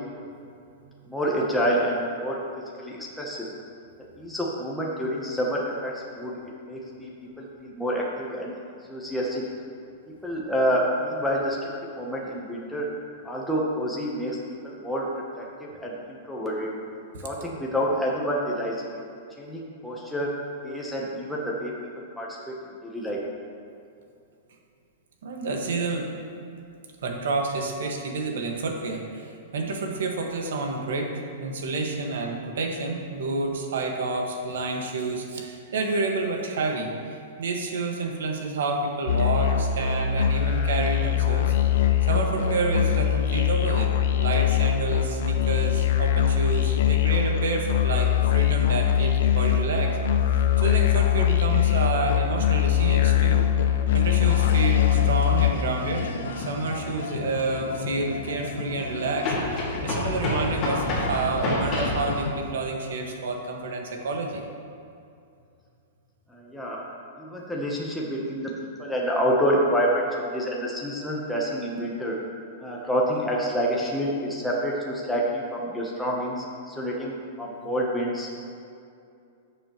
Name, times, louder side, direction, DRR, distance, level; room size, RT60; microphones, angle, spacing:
voice 1, 1.1-2.4 2.8-3.5 4.2-6.3 6.6-7.1 7.4-8.6 8.9-9.4 10.2-11.6 11.9-12.9 13.2-14.4 14.6-15.1 15.4-15.5 15.8-16.7 17.2-19.0 19.4-20.3 20.6-21.7 22.2-22.5 22.8-23.2 66.3-66.9 67.2-72.2 72.6-78.3, equal, ahead, -4 dB, 0.8 m, -28 dB
voice 2, 25.2-26.2 27.0-31.1 31.4-41.5 42.0-43.9 44.2-50.0 50.6-53.4 53.9-64.4, right 3 dB, 80° right, 2 dB, 1.6 m, -29 dB
Musical instrument, 39.1-55.5, left 10 dB, 60° left, 0.6 m, -22 dB
sound 1, 54.3-62.3, left 4 dB, 80° left, 1.1 m, -35 dB
sound 2, 56.8-56.9 59.2-62.1, left 1 dB, 25° left, 2.2 m, -28 dB
16.0 x 6.8 x 3.0 m, 2.5 s
supercardioid pair, 175°, 0 cm